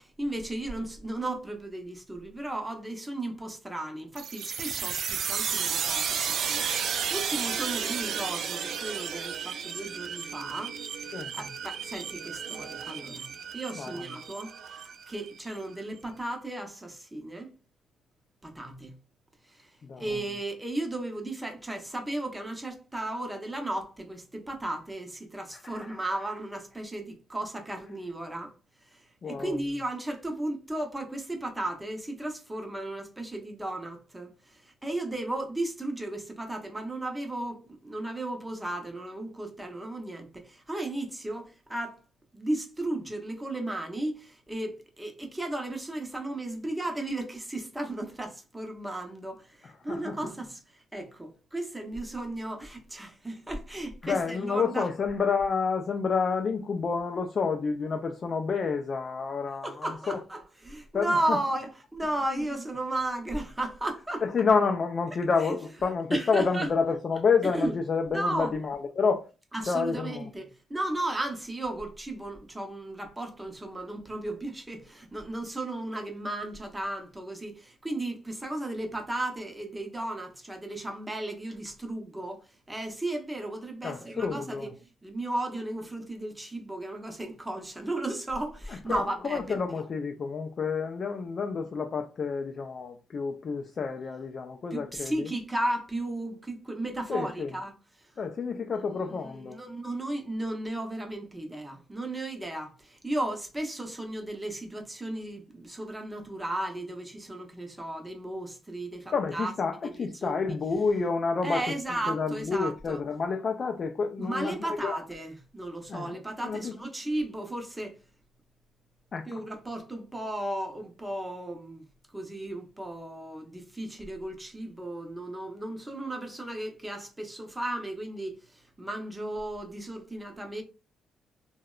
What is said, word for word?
Invece io non, non ho proprio dei disturbi, però ho dei sogni un po' strani, infatti spesso ho scritto anche delle cose. L'ultimo sogno che mi ricordo, che quello che ho fatto due giorni fa, ah, senti che storia. Allora, io ho sognato che c'erano delle patate assassine, patate, e, e io dovevo difendere, cioè sapevo che a una certa ora della notte queste patate si trasformavano in una specie di cosa carnivora. Wow. E quindi io a un certo punto, poi queste patate si trasformano in una specie di donut e io devo distruggere queste patate, ma non avevo, non avevo posate, non avevo un coltello, non avevo niente. Allora inizio a distruggerle con le mani e, e, e chiedo alle persone che stanno come sbrigatevi perché si stanno trasformando. Una cosa... Ecco, questo è il mio sogno, cioè, questo Beh, è non lo so, sembra, sembra l'incubo, non lo so, di, di una persona obesa, ora, non so. Per... No, no, io sono magra. Eh sì, no, no, no non, ti davo, non ti stavo dando della persona obesa e non ci sarebbe no, nulla di male, però... Assolutamente. No, no, anzi io col cibo ho un rapporto, insomma, non proprio piacevole, non, non sono una che mangia tanto così, quindi questa cosa delle patate e dei donut, cioè delle ciambelle che io distruggo, eh, sì è vero, potrebbe essere una cosa di il mio odio nei confronti del cibo, che è una cosa inconscia, non lo so. No, vabbè, come te lo motivi comunque? Andiamo andando sulla parte, diciamo, più, più seria, diciamo, cosa più credi? Psichica, più metaforica. Sì, sì. Eh, significato profondo. Non, non, ho, non ne ho veramente idea, non ne ho idea. Io spesso sogno delle situazioni sovrannaturali dove ci sono, che ne so, dei mostri, dei fantasmi. Vabbè, ci sta, dei ci sta il buio, una roba eh, che esatto, dal esatto. buio, eccetera. Ma le patate... Que- Ma le patate, frega... non lo so, eh, le patate sono cibo, forse ecco. più un rapporto un po', un po' così, un po' difficile col cibo. Non, ho, non sono una persona che, che ha spesso fame, quindi mangio disordinatamente.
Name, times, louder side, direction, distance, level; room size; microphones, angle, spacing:
voice 1, 0.0-17.5 18.4-19.0 19.4-28.5 28.8-42.0 42.3-54.9 59.6-64.2 65.4-65.5 66.1-66.7 67.4-67.7 68.1-68.5 69.5-84.7 85.0-89.6 94.7-98.1 99.2-109.5 110.0-110.6 111.4-113.0 114.2-118.0 119.2-121.9 122.1-130.6, right 1 dB, 10° right, 0.6 m, -35 dB
sound 1, 4.2-15.6, right 7 dB, 65° right, 0.3 m, -33 dB
voice 2, 29.2-29.5 49.9-50.2 54.0-60.2 60.9-61.4 64.2-69.2 69.7-70.3 83.8-84.7 88.9-89.0 89.3-95.3 97.1-97.5 98.2-99.6 109.1-111.6 112.1-114.5 114.8-115.0 115.9-116.1 116.4-116.7 119.1-119.3, left 5 dB, 45° left, 0.3 m, -29 dB
2.7 x 2.1 x 2.3 m
cardioid pair, 105°, 0 cm